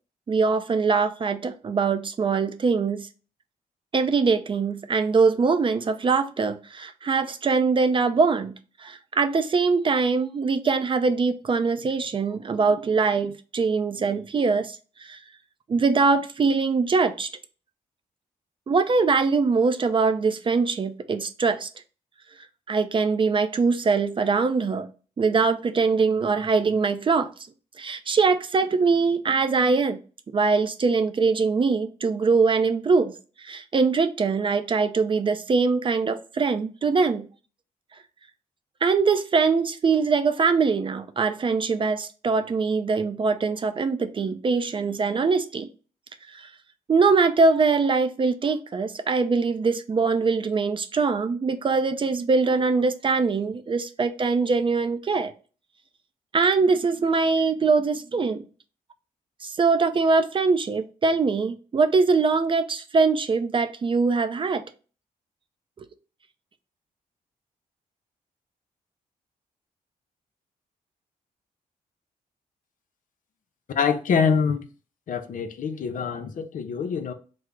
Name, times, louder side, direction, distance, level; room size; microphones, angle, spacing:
voice 1, 0.3-3.1 3.9-8.5 8.8-15.2 15.7-17.3 18.7-21.7 22.7-24.9 25.2-27.3 27.8-30.0 30.3-33.1 33.4-37.3 38.8-45.7 46.4-46.5 46.9-55.3 56.3-58.4 59.4-64.6 65.8-65.9, right 4 dB, 35° right, 0.4 m, -22 dB
voice 2, 73.7-74.6 75.1-77.1, left 6 dB, 60° left, 0.5 m, -25 dB
3.2 x 2.0 x 3.5 m
cardioid pair, 85°, 15 cm